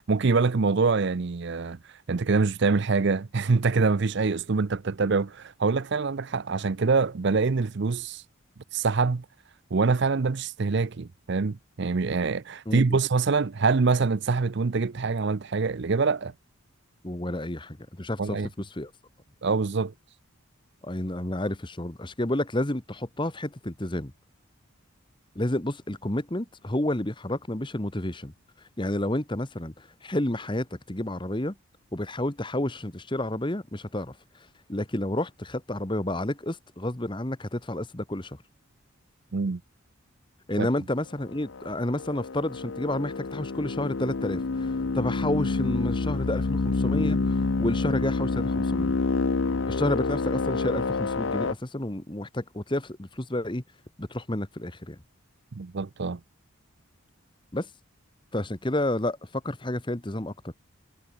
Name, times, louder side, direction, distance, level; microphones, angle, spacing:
voice 1, 0.1-1.8 2.1-8.2 8.7-9.3 9.7-16.3 18.2-18.5 19.4-19.9 39.3-39.6 40.6-40.7 55.5-56.2, right 4 dB, 50° right, 0.5 m, -25 dB
voice 2, 12.7-13.0 17.0-18.9 20.8-24.1 25.3-28.3 28.8-31.5 31.9-34.1 34.7-38.4 40.5-49.0 49.7-53.6 54.0-55.0 57.5-57.7 58.3-60.5, left 1 dB, 20° left, 1.3 m, -30 dB
sound 1, 41.5-51.5, left 3 dB, 60° left, 0.7 m, -28 dB
head